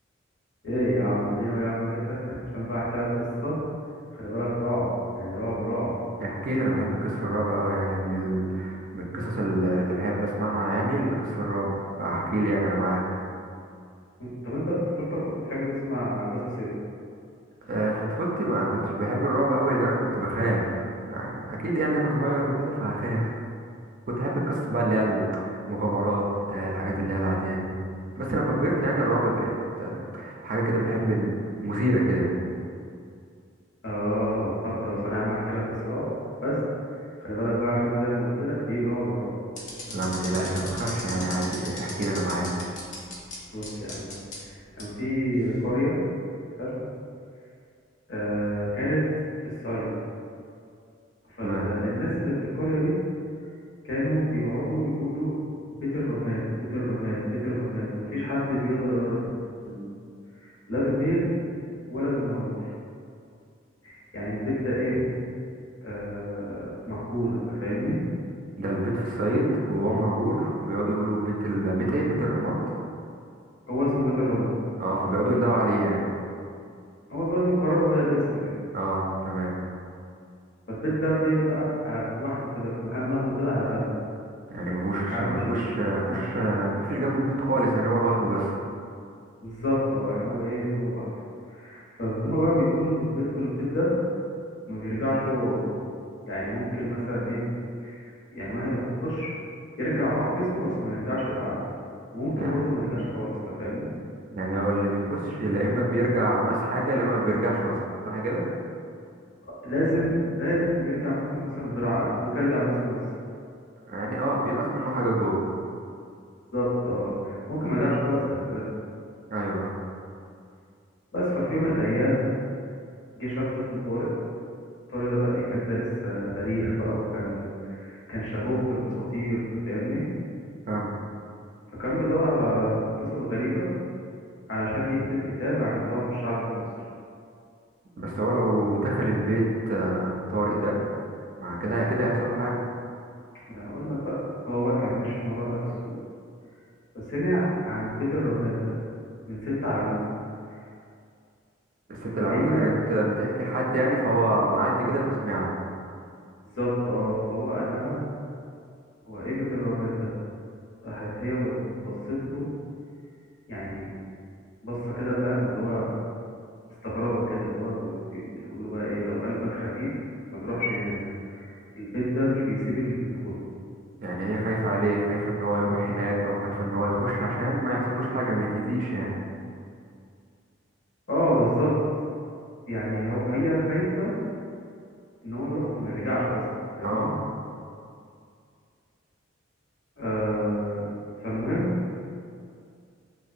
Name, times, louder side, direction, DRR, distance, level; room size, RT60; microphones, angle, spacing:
voice 1, 0.6-3.6 4.2-4.9 5.2-5.9 14.2-16.7 33.8-36.1 36.4-36.6 37.2-39.3 43.5-44.1 44.5-45.9 46.6-46.8 48.1-49.0 49.4-49.9 51.3-52.9 53.8-55.3 55.7-56.4 56.7-59.2 59.6-59.9 60.4-61.3 61.9-62.6 63.8-65.1 65.8-68.0 73.7-74.6 77.1-78.5 80.7-84.0 85.1-85.6 89.4-91.1 91.5-93.9 94.7-95.7 96.3-97.4 97.8-99.3 99.8-101.7 102.1-103.9 109.6-113.0 116.5-118.7 121.1-122.2 123.1-124.1 124.9-130.0 131.8-133.7 134.5-136.6 143.5-144.1 144.5-145.9 146.9-148.7 149.3-150.0 152.2-152.6 156.6-158.0 159.1-160.1 160.8-162.5 163.5-163.9 164.6-165.9 166.8-169.9 170.3-171.0 171.3-173.4 181.1-181.7 182.7-184.1 185.2-186.4 186.8-187.1 190.0-190.9 191.2-191.7, equal, 70° left, -7 dB, 0.8 m, -27 dB
voice 2, 6.2-13.0 17.6-23.3 24.1-27.7 28.2-29.5 29.8-32.3 39.9-42.7 51.4-51.7 68.6-72.8 74.8-76.0 78.7-79.5 84.5-88.5 102.3-102.6 104.3-107.8 108.0-108.4 113.8-115.4 119.3-119.7 130.7-130.9 138.0-140.7 141.4-142.6 151.9-155.5 174.0-179.1 186.8-187.1, right 1 dB, 45° right, -2 dB, 0.4 m, -26 dB
sound 1, 39.6-43.4 43.6-44.4 44.8-44.9 45.6-45.8, left 3 dB, 40° left, 0.5 m, -37 dB
2.6 x 2.1 x 2.5 m, 2.3 s
head